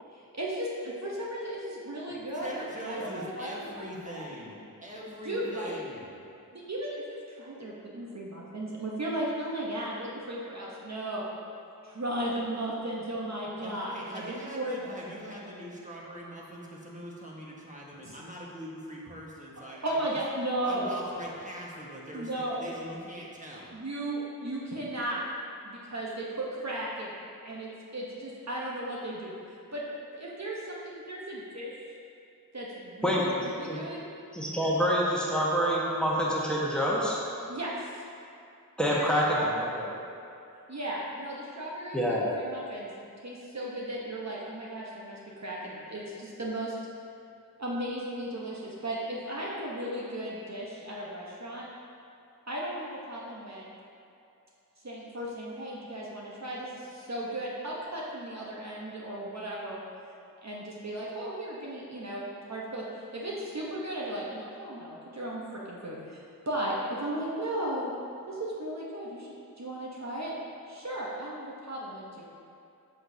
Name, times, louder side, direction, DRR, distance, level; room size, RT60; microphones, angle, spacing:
voice 1, 0.1-3.7 4.1-4.2 5.2-5.8 6.5-11.3 11.8-14.2 14.5-15.3 18.0-18.1 19.8-20.9 22.1-22.7 23.7-25.3 25.6-29.3 29.7-29.8 30.1-31.7 32.5-34.0 37.5-37.9 38.9-39.0 39.3-39.5 40.7-42.9 43.2-46.8 47.6-51.7 52.5-53.6 54.8-59.8 60.4-67.9 68.3-70.3 70.7-72.3, right 1 dB, 50° right, -5 dB, 1.0 m, -35 dB
voice 2, 2.1-6.1 13.6-20.0 20.6-23.7, equal, 20° right, -4 dB, 1.5 m, -42 dB
voice 3, 33.0-33.8 34.3-37.2 38.8-39.9 41.9-42.3, equal, ahead, -5 dB, 1.3 m, -27 dB
7.5 x 6.1 x 2.8 m, 2.6 s
cardioid pair, 40°, 35 cm